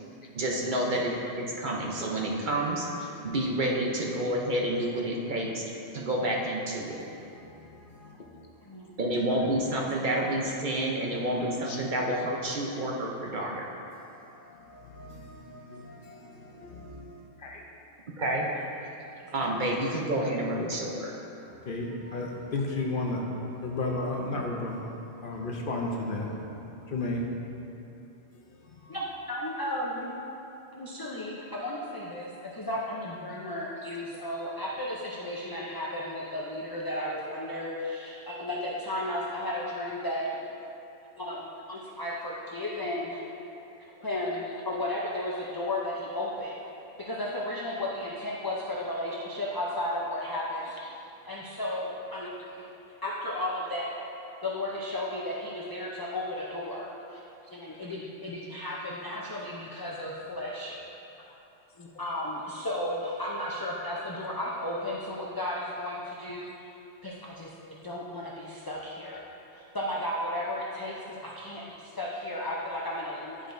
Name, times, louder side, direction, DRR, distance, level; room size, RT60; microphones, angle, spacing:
voice 1, 0.3-5.6 5.9-7.0 9.0-13.7 18.2-18.5 19.3-21.1, right 1 dB, 50° right, -2 dB, 0.7 m, -29 dB
voice 2, 7.5-8.2 11.7-11.8 14.4-17.6 21.5-24.9 25.1-27.3 28.8-28.9 34.1-34.2, left 2 dB, 55° left, -1 dB, 0.8 m, -34 dB
voice 3, 10.0-10.3 19.2-19.8 28.9-30.1 30.7-40.3 41.2-43.2 44.0-46.6 47.0-52.6 53.0-54.0 54.4-57.2 57.5-60.8 61.8-66.7 67.0-73.3, left 1 dB, 35° left, -4 dB, 0.3 m, -34 dB
10.0 x 4.9 x 2.6 m, 2.9 s
omnidirectional pair, 1.2 m